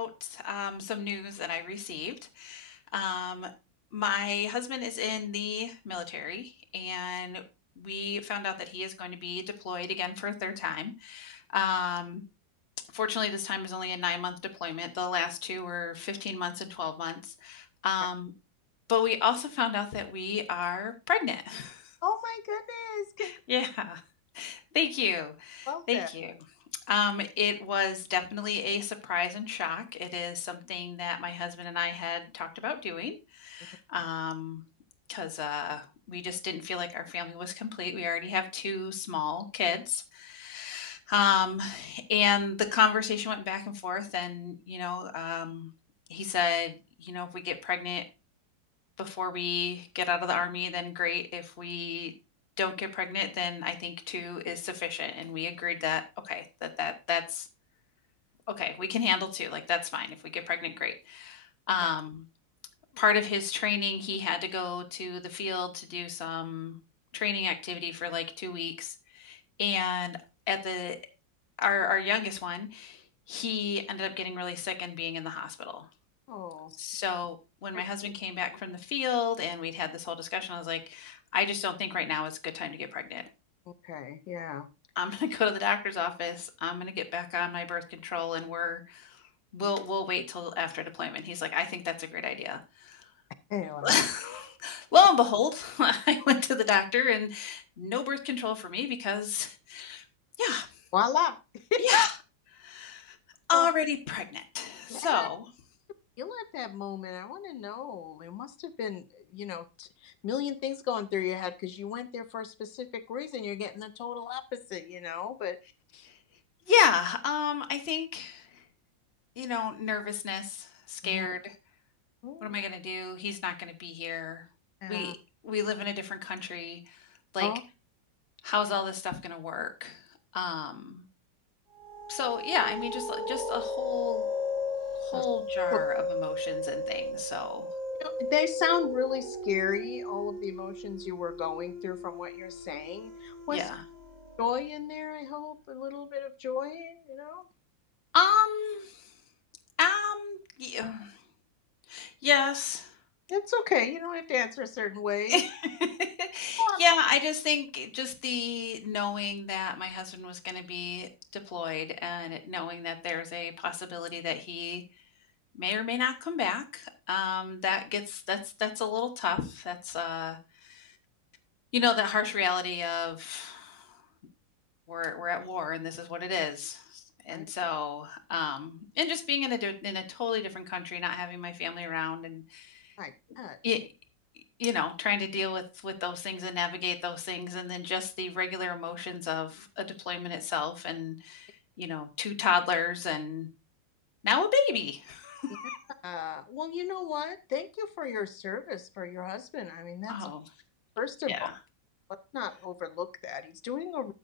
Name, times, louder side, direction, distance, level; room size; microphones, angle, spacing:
voice 1, 0.0-3.5 3.9-7.4 7.8-12.2 12.9-18.3 18.9-21.8 23.2-24.0 24.3-26.3 26.9-34.6 35.1-45.7 46.1-48.0 49.0-52.1 52.6-57.5 58.6-62.2 63.0-66.8 67.1-70.2 70.5-71.0 71.6-73.0 73.3-75.8 76.8-77.4 77.6-83.2 85.0-89.2 89.5-93.0 93.8-100.0 100.4-100.7 101.8-102.1 102.6-103.2 103.5-105.5 116.7-118.6 119.4-121.5 122.4-124.4 124.9-125.1 125.4-127.0 127.3-127.5 128.4-130.0 130.3-131.0 132.1-134.3 135.0-137.7 143.5-143.8 148.1-149.0 149.8-151.2 151.9-152.9 155.3-164.8 165.5-170.9 171.7-173.9 174.9-182.9 183.6-183.9 184.6-191.5 191.8-193.5 194.2-195.8 200.1-200.4 201.3-201.5, left 8 dB, 40° left, 1.1 m, -31 dB
voice 2, 22.0-23.3 25.7-26.1 61.8-61.9 76.3-76.7 83.8-84.7 93.5-94.0 100.9-102.1 103.5-103.7 104.9-105.3 106.2-115.6 115.9-116.1 121.1-121.3 122.2-122.5 124.8-125.1 127.4-127.6 135.1-135.2 135.7-135.8 138.0-143.7 144.4-147.4 153.3-155.4 156.6-156.8 177.3-177.4 183.0-183.6 196.0-200.3 201.0-201.5 202.3-204.1, left 9 dB, 75° left, 1.4 m, -33 dB
sound 1, 131.7-144.5, left 2 dB, 60° right, 5.0 m, -35 dB
12.5 x 7.9 x 2.5 m
omnidirectional pair, 2.0 m